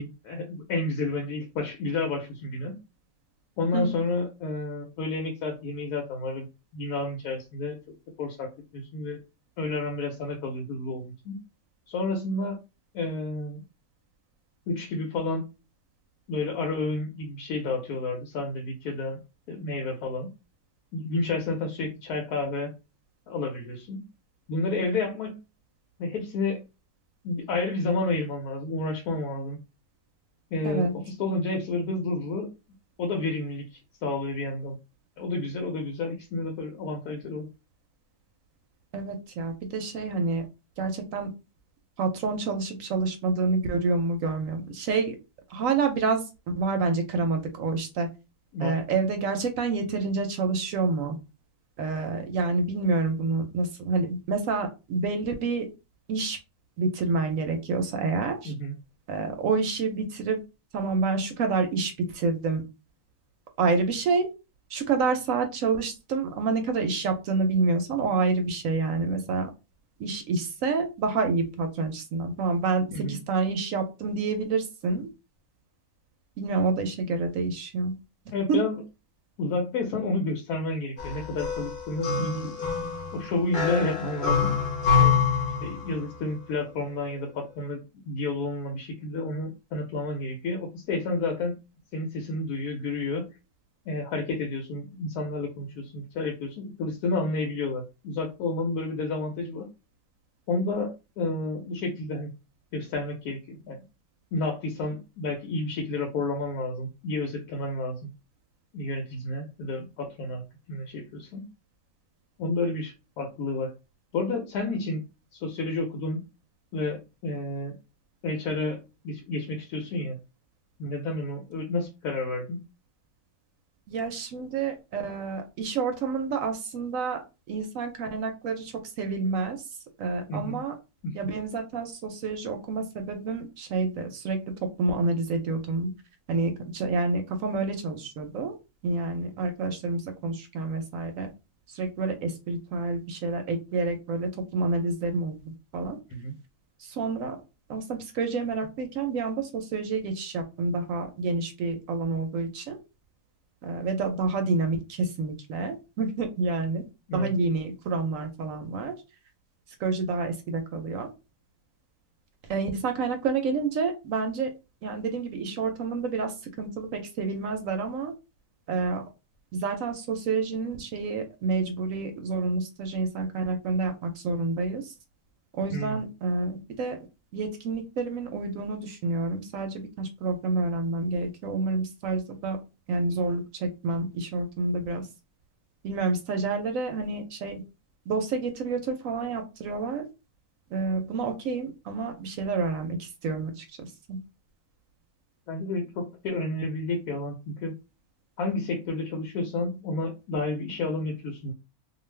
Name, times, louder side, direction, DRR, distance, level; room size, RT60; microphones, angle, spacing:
voice 1, 0.0-2.8 3.6-6.5 6.7-7.8 8.2-9.2 9.6-11.4 11.9-12.6 12.9-13.6 14.7-15.4 16.3-19.2 19.5-20.3 20.9-22.7 23.3-24.1 24.5-25.4 26.0-26.6 27.2-29.6 30.5-32.5 33.0-34.8 35.2-37.5 48.5-48.8 58.4-58.8 72.9-73.2 78.3-78.8 79.4-82.5 83.1-84.5 85.0-85.2 85.6-91.6 91.9-93.3 93.9-99.7 100.5-102.3 102.7-103.8 104.3-108.1 108.7-111.4 112.4-113.7 114.1-115.0 115.3-116.2 116.7-117.8 118.2-120.2 120.8-122.6 130.3-130.6 131.0-131.2 146.1-146.4 157.1-157.3 175.7-176.0 195.5-197.7 198.4-201.5, left 2 dB, 85° left, 3 dB, 1.1 m, -30 dB
voice 2, 38.9-40.5 40.8-41.3 42.0-45.2 45.5-46.2 46.6-48.1 48.6-51.2 51.8-55.7 56.1-56.4 56.8-58.5 59.1-60.4 60.7-62.6 63.6-64.3 64.7-69.5 70.0-75.1 76.4-77.9 78.5-78.6 123.9-127.2 127.5-129.6 130.0-130.7 131.1-134.4 134.8-135.9 136.3-138.5 138.8-141.3 141.7-146.0 146.8-147.4 147.7-152.8 153.6-156.8 157.1-158.9 159.8-161.1 162.5-164.5 164.8-168.1 168.7-169.0 169.5-174.9 175.6-177.0 177.3-182.6 182.9-185.1 185.8-187.6 188.1-190.0 190.7-194.2, right 4 dB, 70° right, 6 dB, 0.9 m, -28 dB
sound 1, 81.0-86.2, left 5 dB, 50° left, 0.7 m, -26 dB
2.5 x 2.3 x 3.2 m, 0.28 s
omnidirectional pair, 1.6 m